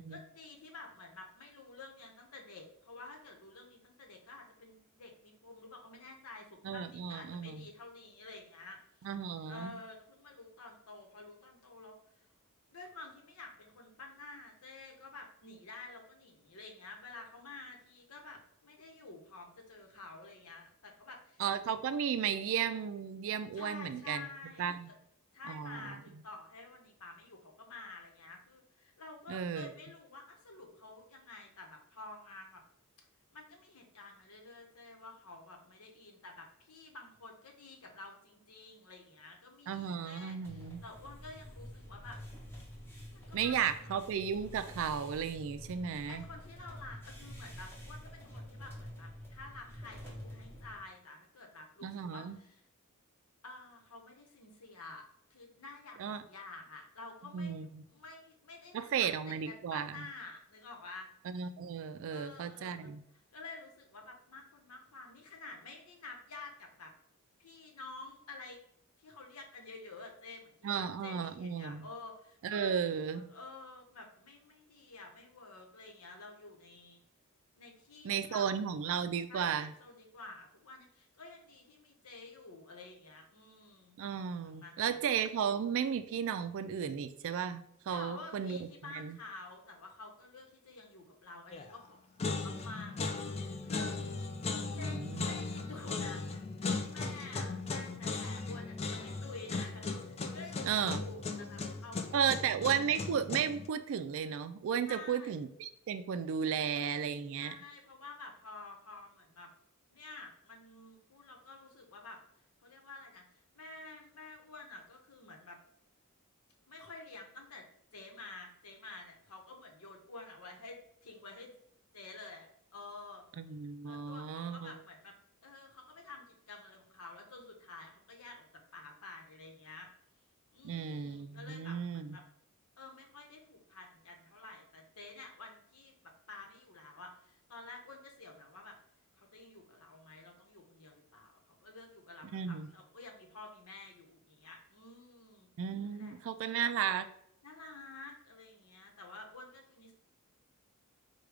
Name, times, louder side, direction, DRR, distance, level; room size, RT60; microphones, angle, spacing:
voice 1, 0.1-9.1 9.5-12.3 12.7-21.4 23.5-24.9 25.3-32.6 33.3-42.2 43.1-43.9 46.1-52.7 53.4-55.0 55.3-61.1 62.1-63.0 63.3-66.9 67.4-68.6 69.0-72.9 73.1-77.0 77.5-78.7 79.3-84.0 84.4-85.0 87.9-94.2 94.7-95.0 95.2-102.4 104.9-105.4 107.3-109.5 109.9-112.2 112.6-115.6 116.7-117.6 117.9-121.5 121.9-123.3 123.8-125.1 125.4-129.9 130.5-132.2 132.8-138.8 139.2-145.5 145.8-146.2 147.4-149.9, left 3 dB, 75° left, 3 dB, 1.0 m, -50 dB
voice 2, 6.6-7.6 9.0-9.8 21.4-24.3 24.6-24.9 25.5-26.0 29.3-29.7 39.7-40.8 43.3-46.2 51.8-52.4 56.0-56.2 57.3-57.8 58.7-60.0 61.3-63.0 70.6-71.8 72.4-73.3 78.0-79.7 84.0-88.7 88.9-89.2 94.9-95.3 100.6-101.0 102.1-107.5 123.4-124.7 130.6-132.2 142.3-142.7 145.6-147.1, right 7 dB, 60° right, 11 dB, 0.3 m, -34 dB
talgo lusitaria, 40.4-50.8, equal, 10° left, 0.9 m, -48 dB
sound 1, 91.5-91.9 92.2-103.7, left 3 dB, 30° left, 0.4 m, -38 dB
4.7 x 2.3 x 4.8 m, 0.73 s
head